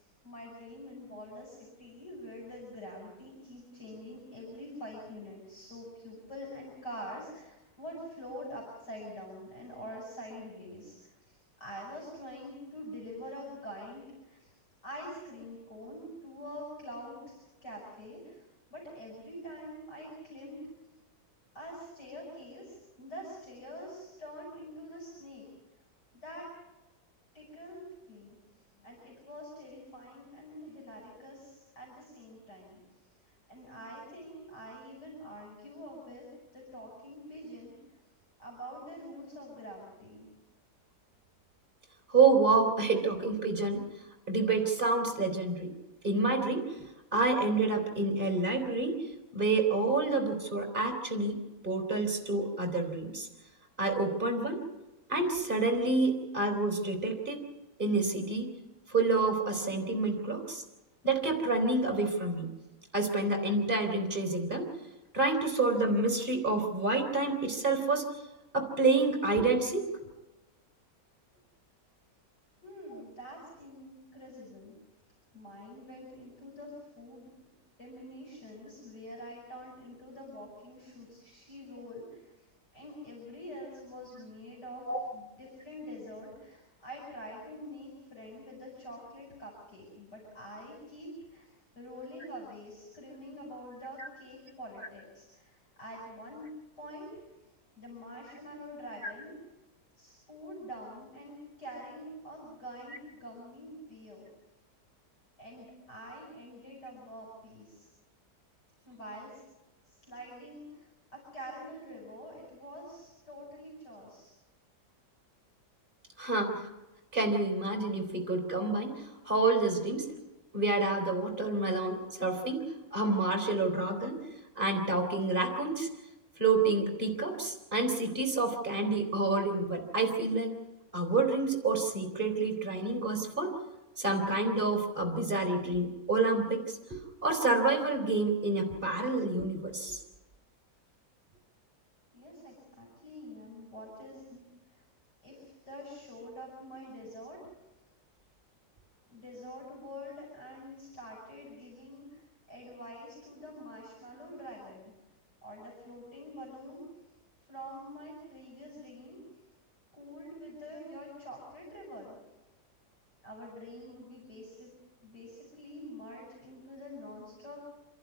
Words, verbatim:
My dream involved a city where the gravity keep changing every five minutes, so people and cars would float upside down and or sideways. I was trying to deliver a giant ice cream cone to a clouds cafe, but every time I climbed a staircase, the stairs turned into the snake that tickled me, and it was terrifying and hilarious at the same time. And I think I even argue with the talking pigeon about the rules of gravity. Oh wow, a talking pigeon debate sounds legendary. In my dream, I ended up in a library where all the books were actually portals to other dreams. I opened one and suddenly I was detective in a city full of a sentiment clocks that kept running away from me. I spent the entire dream chasing them, trying to solve the mystery of why time itself was a playing hide and seek. Hmm, that's incredible. Mine went into the food dimensions where I turned into the walking sushi roll and every else was made of different dessert. I tried to make friend with the chocolate cupcake, but I kept rolling away, screaming about the cake politics. At one point, the marshmallow dragon swooped down and carrying a giant gummy bear, and I ended up a piece. While s- sliding a caramel river, it was totally chaos. Huh. Can you imagine if we could combine all these dreams? We had have the watermelon surfing, a marshmallow dragon, and talking raccoons, floating teacups, and cities of candy all in one. I feel like our dreams are secretly training us for some kind of a bizarre dream, Olympics, or survival game in a parallel universe. Yes, exactly. And what is if the showed up my desert, desert world and started giving advice to the marshmallow dragon or the floating balloon from my previous dream cooled with the your chocolate river. Our dream would be basic, basically merged into the non-stop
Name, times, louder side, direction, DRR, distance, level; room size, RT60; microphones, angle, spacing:
voice 1, 0.2-10.9 11.3-14.5 14.8-17.3 17.6-20.6 21.5-25.5 26.1-26.5 27.3-28.4 28.8-32.8 33.2-36.3 36.5-37.7 38.4-40.3 72.6-74.7 75.3-77.4 77.8-82.3 82.7-84.9 85.1-91.5 91.8-96.5 96.8-97.1 97.8-99.3 100.0-104.3 105.4-107.9 108.8-109.4 110.0-114.3 142.1-144.4 144.7-144.8 145.2-147.4 149.1-152.2 152.5-154.9 155.4-156.8 157.5-159.2 159.9-162.1 163.2-164.7 165.0-167.6, equal, 70° left, -3 dB, 6.2 m, -46 dB
voice 2, 42.1-43.8 44.3-45.7 46.0-46.7 47.1-49.0 49.3-51.4 51.6-53.3 53.8-54.6 55.1-57.4 57.8-58.5 58.9-60.6 61.0-62.5 62.9-64.7 65.1-68.1 68.5-69.8 72.9-73.0 84.9-85.0 116.2-116.7 117.1-120.0 120.5-122.6 122.9-124.2 124.6-125.9 126.4-130.5 130.9-133.5 134.0-140.0, right 3 dB, 30° right, 3 dB, 4.2 m, -28 dB
28.0 x 11.5 x 9.7 m, 1.0 s
omnidirectional pair, 1.8 m